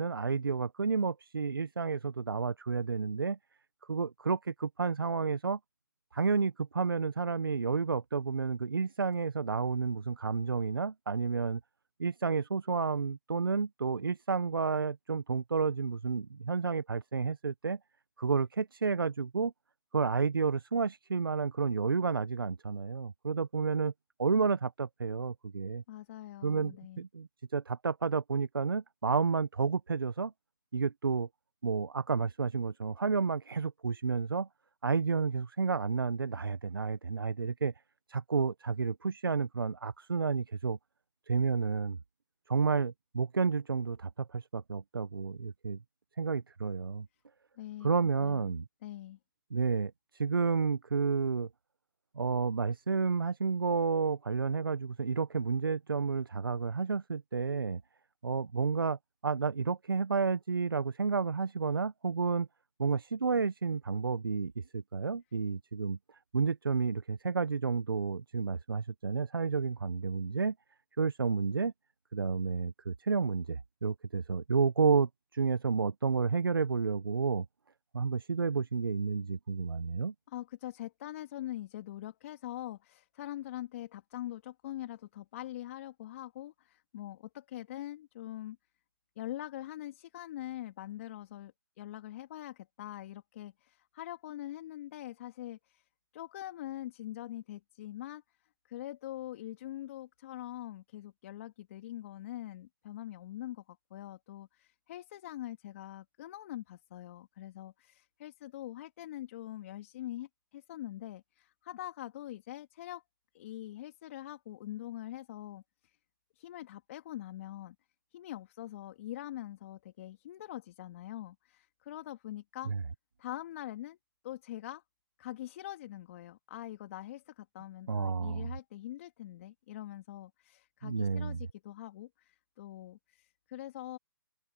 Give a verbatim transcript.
아이디어가 끊임없이 일상에서도 나와 줘야 되는데 그거 그렇게 급한 상황에서 당연히 급하면은 사람이 여유가 없다 보면은 그 일상에서 나오는 무슨 감정이나 아니면 일상의 소소함 또는 또 일상과 좀 동떨어진 무슨 현상이 발생했을 때 그거를 캐치해 가지고 그걸 아이디어로 승화시킬 만한 그런 여유가 나지가 않잖아요. 그러다 보면은 얼마나 답답해요 그게. 그러면 맞아요. 지 네. 진짜 답답하다 보니까는 마음만 더 급해져서 이게 또 뭐 아까 말씀하신 것처럼 화면만 계속 보시면서 아이디어는 계속 생각 안 나는데 '나야 돼, 나야 돼, 나야 돼.' 이렇게 자꾸 자기를 푸시하는 그런 악순환이 계속 되면은 정말 못 견딜 정도로 답답할 수밖에 없다고 이렇게 생각이 들어요. 네 맞아요. 그러면 네. 네 지금 그 어 말씀하신 거 관련해 가지고서 이렇게 문제점을 자각을 하셨을 때 어 뭔가 '아 나 이렇게 해 봐야지.'라고 생각을 하시거나 혹은 뭔가 시도하신 방법이 있을까요? 이 지금 문제점이 이렇게 세 가지 정도 지금 말씀하셨잖아요. 사회적인 관계 문제, 효율성 문제, 그다음에 그 체력 문제 요렇게 돼서 요것 중에서 뭐 어떤 걸 해결해 보려고 한번 시도해 보신 게 있는지 궁금하네요. 아 그쵸. 제 딴에서는 이제 노력해서 사람들한테 답장도 쪼끔이라도 더 빨리 하려고 하고 뭐 어떻게든 좀 '연락을 하는 시간을 만들어서 연락을 해 봐야겠다.' 이렇게 하려고는 했는데 사실 쪼금은 진전이 됐지만 그래도 일 중독처럼 계속 연락이 느린 거는 변함이 없는 것 같고요. 또 헬스장을 제가 끊어는 봤어요. 그래서 헬스도 할 때는 좀 열심히 해 했었는데 하다가도 이제 체력이 헬스를 하고 운동을 해서 힘을 다 빼고 나면 힘이 없어서 일하면서 되게 힘들어지잖아요. 그러다 보니까 네. 다음 날에는 또 제가 가기 싫어지는 거예요. '아 이거 나 헬스 갔다 오면 더 어. 일할 때 힘들 텐데.' 이러면서 가기 네. 싫어지기도 하고 또 그래서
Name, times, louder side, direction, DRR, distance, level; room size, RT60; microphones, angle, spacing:
voice 1, 0.0-3.4 3.9-5.6 6.1-11.6 12.0-17.8 18.2-19.5 19.9-23.9 24.2-25.8 26.4-27.3 27.5-30.3 30.7-31.3 31.6-34.5 34.8-37.7 38.1-40.8 41.3-42.0 42.5-45.8 46.2-47.1 47.8-48.7 49.5-51.5 52.1-57.8 58.2-62.5 62.8-66.0 66.3-70.5 71.0-71.7 72.1-77.5 77.9-80.1 122.7-122.8 127.9-128.5 130.8-131.4, right 5 dB, 85° right, 1.0 m, -31 dB
voice 2, 25.9-27.0 47.6-47.9 48.2-48.5 48.8-49.2 80.3-88.6 89.2-98.2 98.7-113.0 113.3-116.0 116.3-117.7 118.1-122.7 123.2-124.0 124.2-124.8 125.2-134.0, left 13 dB, 40° left, 3.0 m, -43 dB
open air
hypercardioid pair, 150°, 11 cm